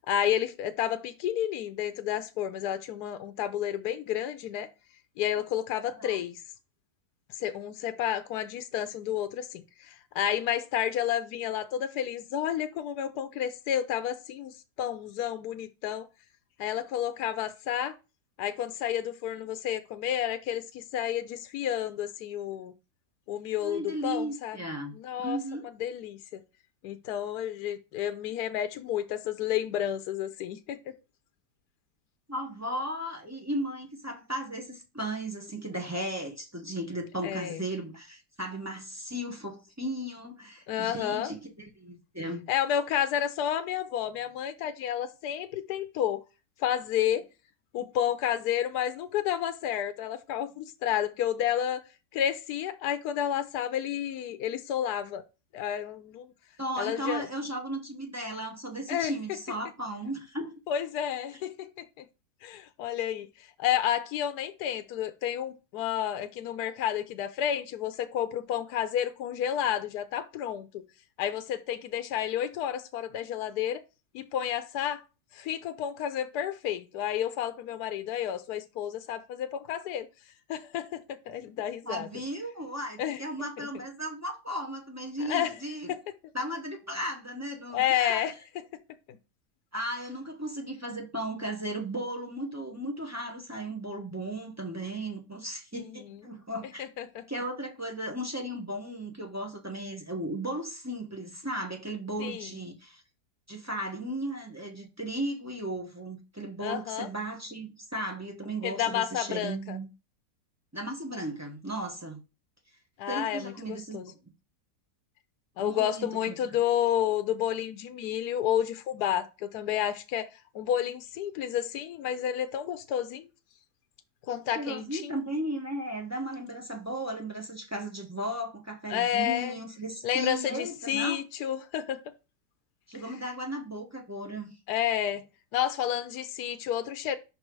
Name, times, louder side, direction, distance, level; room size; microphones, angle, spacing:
voice 1, 0.1-4.7 5.2-6.4 7.3-16.1 16.6-17.9 18.4-22.7 23.3-24.6 24.9-25.4 25.8-26.4 26.8-30.9 37.2-37.6 40.7-41.3 42.5-46.2 46.6-47.3 47.7-51.8 52.1-55.2 55.5-56.3 56.8-57.3 58.9-59.1 60.7-62.1 62.4-63.3 63.6-70.8 71.2-73.8 74.1-75.0 75.3-80.1 80.5-82.1 83.0-83.7 85.3-85.6 85.9-86.0 87.7-88.6 89.1-89.2 95.9-96.1 96.8-97.2 102.2-102.5 106.6-107.1 108.6-109.8 113.0-114.1 115.6-120.3 120.5-123.3 124.3-125.2 128.9-129.6 130.0-132.0 134.7-135.2 135.5-137.2, left 10 dB, 75° left, 1.2 m, -31 dB
voice 2, 5.8-6.2 23.6-25.7 32.3-42.4 56.6-60.5 81.8-85.9 86.3-88.3 89.7-96.8 97.3-103.0 103.5-109.9 110.7-112.2 113.1-114.0 115.6-116.3 124.5-131.2 132.9-134.5, right 1 dB, 10° right, 0.9 m, -35 dB
5.4 x 4.3 x 4.6 m
omnidirectional pair, 1.7 m